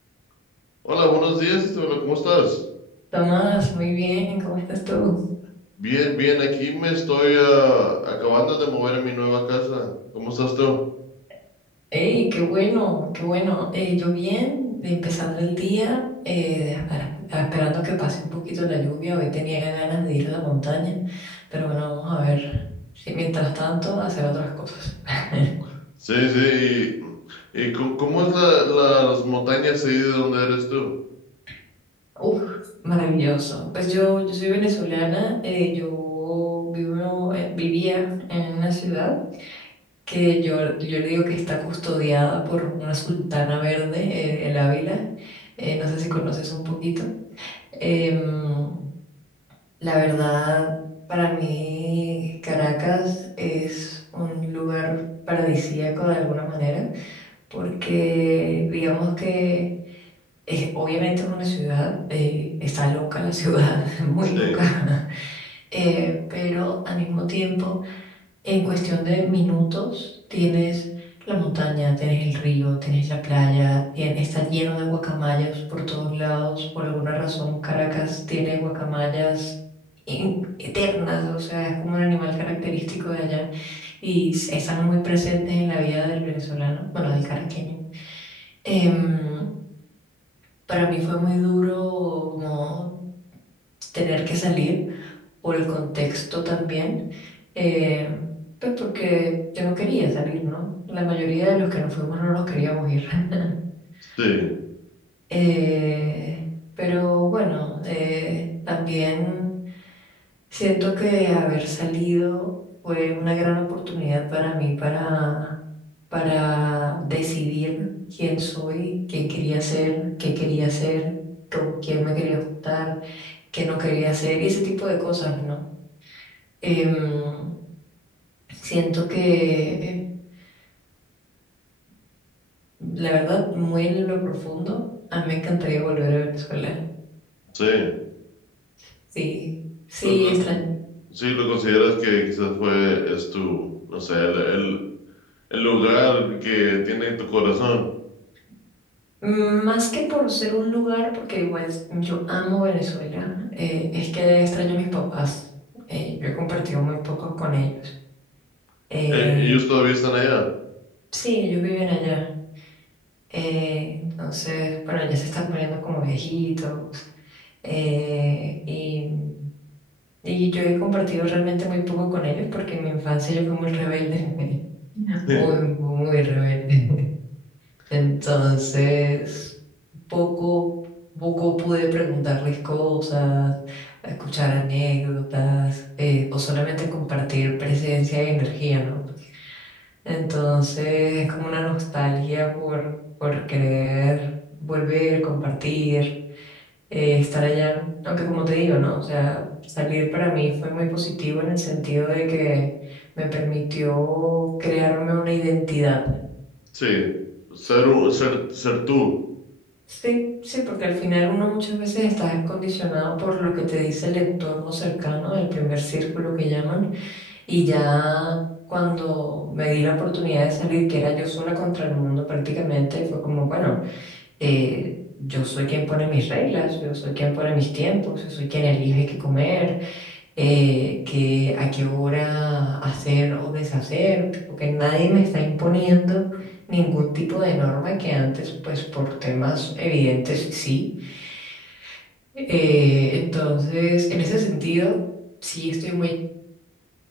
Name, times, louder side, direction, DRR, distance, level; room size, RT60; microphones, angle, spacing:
voice 1, 0.8-2.6 5.8-10.8 26.0-30.9 64.4-64.6 104.2-104.5 137.5-137.9 140.0-140.3 141.1-144.8 145.5-147.9 159.1-160.5 175.3-175.5 206.7-207.1 207.5-209.1, left 3 dB, 65° left, 1 dB, 0.3 m, -20 dB
voice 2, 3.1-5.1 11.9-22.6 22.9-25.5 31.5-31.6 32.2-39.1 39.4-39.7 40.1-47.1 47.4-48.9 49.8-50.7 51.1-60.1 60.5-68.1 68.4-79.5 80.1-80.3 80.6-89.4 90.7-93.0 93.9-95.1 95.4-98.3 98.6-103.5 104.0-104.2 105.3-106.5 106.8-110.0 110.5-112.5 112.8-115.5 116.1-121.1 121.5-125.6 126.0-126.3 126.6-127.5 128.5-130.0 132.8-134.8 135.1-136.8 138.8-138.9 139.1-139.6 139.9-140.8 149.2-155.5 155.9-157.9 158.9-159.6 161.1-162.3 162.6-162.7 163.3-167.0 167.3-169.5 170.2-174.5 174.9-177.0 177.9-179.5 180.1-180.7 181.1-192.9 193.2-194.3 194.6-196.6 196.9-199.4 199.7-206.0 209.9-218.4 218.7-224.9 225.2-234.3 234.6-242.0 242.3-244.9 245.4-246.1, equal, ahead, -10 dB, 1.2 m, -23 dB
2.2 x 2.2 x 2.6 m, 0.75 s
head